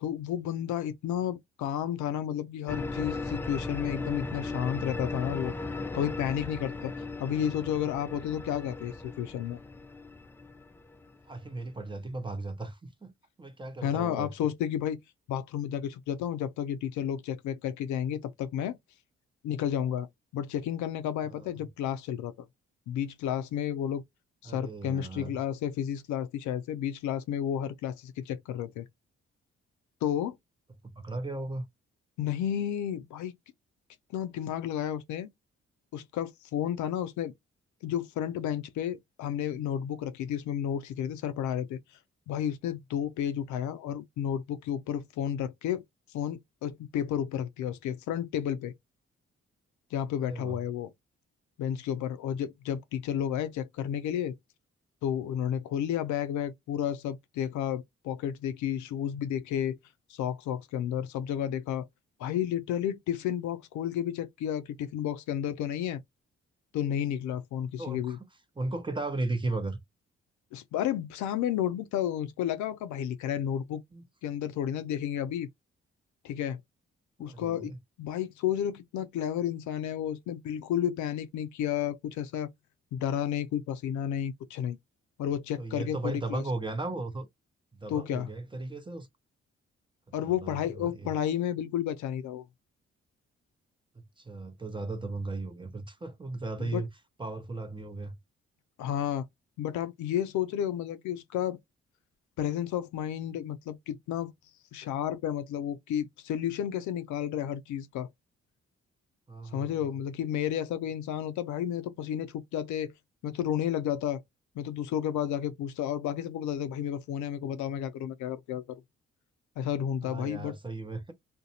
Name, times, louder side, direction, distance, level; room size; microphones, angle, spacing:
voice 1, 0.0-5.5 5.9-6.9 7.2-9.6 13.8-15.0 15.3-18.8 19.4-20.1 20.3-22.3 22.9-24.0 24.4-28.9 30.0-30.4 32.2-33.3 34.1-35.3 35.9-37.3 37.8-41.8 42.3-45.8 46.1-48.7 49.9-50.9 51.6-54.4 55.0-59.8 60.1-61.9 62.2-66.0 66.7-68.2 70.5-73.8 74.2-75.5 76.2-76.6 77.2-82.5 82.9-84.8 85.2-86.4 87.9-88.3 90.1-92.4 96.6-96.8 98.8-99.3 99.6-101.6 102.4-104.3 104.7-108.1 109.5-112.9 113.2-114.2 114.6-118.8 119.6-120.6, left 10 dB, 70° left, 0.5 m, -32 dB
sound 1, 2.7-11.5, left 3 dB, 10° left, 0.3 m, -37 dB
voice 2, 11.3-13.1 13.4-14.5 21.2-21.7 24.5-25.4 30.8-31.6 50.2-50.6 67.8-68.2 68.6-69.8 73.9-74.0 77.2-77.8 85.6-87.3 87.7-89.1 90.2-91.1 93.9-96.9 97.2-98.2 109.3-110.0 120.0-121.1, right 2 dB, 15° right, 0.8 m, -36 dB
2.5 x 2.2 x 2.7 m
hypercardioid pair, 45°, 30 cm